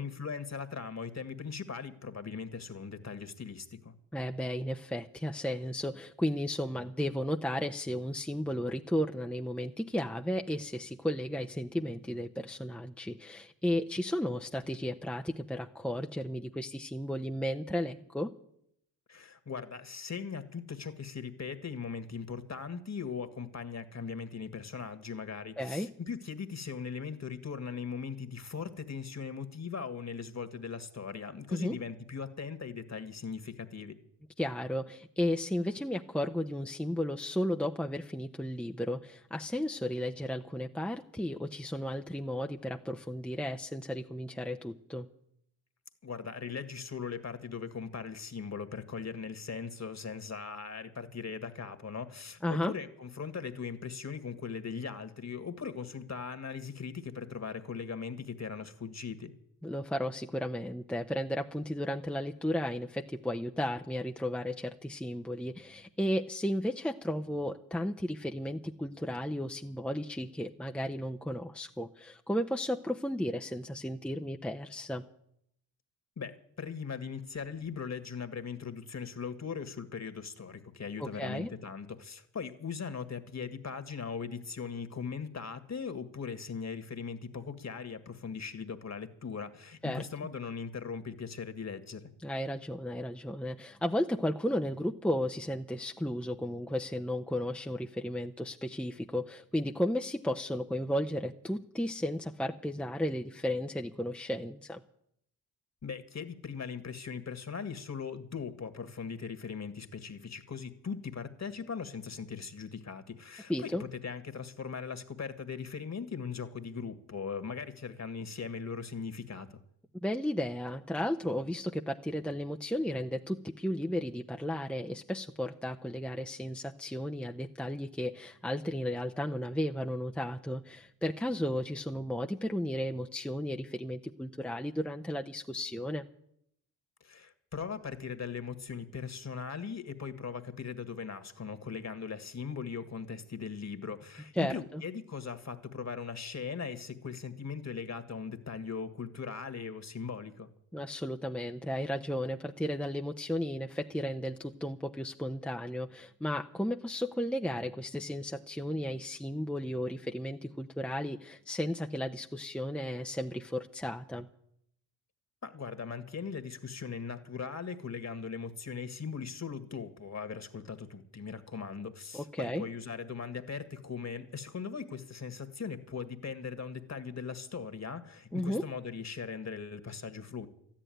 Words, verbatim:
influenza la trama o i temi principali, probabilmente è solo un dettaglio stilistico. Eh beh, in effetti ha senso. Quindi, insomma, devo notare se un simbolo ritorna nei momenti chiave e se si collega ai sentimenti dei personaggi. E ci sono strategie pratiche per accorgermi di questi simboli mentre leggo? Guarda, segna tutto ciò che si ripete in momenti importanti o accompagna cambiamenti nei personaggi, magari. Ok? In più chiediti se un elemento ritorna nei momenti di forte tensione emotiva o nelle svolte della storia, così Mhm. diventi più attenta ai dettagli significativi. Chiaro. E se invece mi accorgo di un simbolo solo dopo aver finito il libro, ha senso rileggere alcune parti o ci sono altri modi per approfondire senza ricominciare tutto? Guarda, rileggi solo le parti dove compare il simbolo per coglierne il senso senza ripartire da capo, no? Ah. Oppure confronta le tue impressioni con quelle degli altri, oppure consulta analisi critiche per trovare collegamenti che ti erano sfuggiti. Lo farò sicuramente. Prendere appunti durante la lettura in effetti può aiutarmi a ritrovare certi simboli e se invece trovo tanti riferimenti culturali o simbolici che magari non conosco, come posso approfondire senza sentirmi persa? Beh, prima di iniziare il libro leggi una breve introduzione sull'autore o sul periodo storico, che aiuta Ok? veramente tanto. Poi usa note a piedi pagina o edizioni commentate, oppure segna i riferimenti poco chiari e approfondiscili dopo la lettura. In questo Certo. modo non interrompi il piacere di leggere. Hai ragione, hai ragione. A volte qualcuno nel gruppo si sente escluso comunque se non conosce un riferimento specifico, quindi come si possono coinvolgere tutti senza far pesare le differenze di conoscenza? Beh, chiedi prima le impressioni personali e solo dopo approfondite i riferimenti specifici, così tutti partecipano senza sentirsi giudicati. Poi Capito? potete anche trasformare la scoperta dei riferimenti in un gioco di gruppo, magari cercando insieme il loro significato. Bell'idea. Tra l'altro ho visto che partire dalle emozioni rende tutti più liberi di parlare e spesso porta a collegare sensazioni a dettagli che altri in realtà non avevano notato. Per caso ci sono modi per unire emozioni e riferimenti culturali durante la discussione? Prova a partire dalle emozioni personali e poi prova a capire da dove nascono, collegandole a simboli o contesti del libro. In più, Certo. chiedi cosa ha fatto provare una scena e se quel sentimento è legato a un dettaglio culturale o simbolico. Assolutamente, hai ragione. Partire dalle emozioni in effetti rende il tutto un po' più spontaneo, ma come posso collegare queste sensazioni ai simboli o riferimenti culturali senza che la discussione sembri forzata? Ma guarda, mantieni la discussione naturale collegando le emozioni ai simboli solo dopo aver ascoltato tutti, mi raccomando. Ok, Poi puoi usare domande aperte come: secondo voi questa sensazione può dipendere da un dettaglio della storia? In questo mhm, modo riesci a rendere il passaggio fluido.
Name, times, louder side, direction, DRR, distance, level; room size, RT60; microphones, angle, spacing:
voice 1, 0.0-3.9 19.1-34.0 46.0-59.3 76.2-92.1 105.8-119.6 137.0-150.5 165.4-180.5, left 6 dB, 35° left, 10 dB, 1.9 m, -39 dB
voice 2, 4.1-18.3 25.6-25.9 31.5-31.8 34.4-45.1 52.4-52.7 59.6-75.0 81.0-81.5 89.8-90.1 92.2-104.8 113.5-113.8 120.0-136.0 144.4-144.8 150.7-164.3 172.1-172.6 178.3-178.6, left 1 dB, 5° left, 4 dB, 0.8 m, -34 dB
13.5 x 10.5 x 9.2 m, 0.74 s
hypercardioid pair, 50°, 46 cm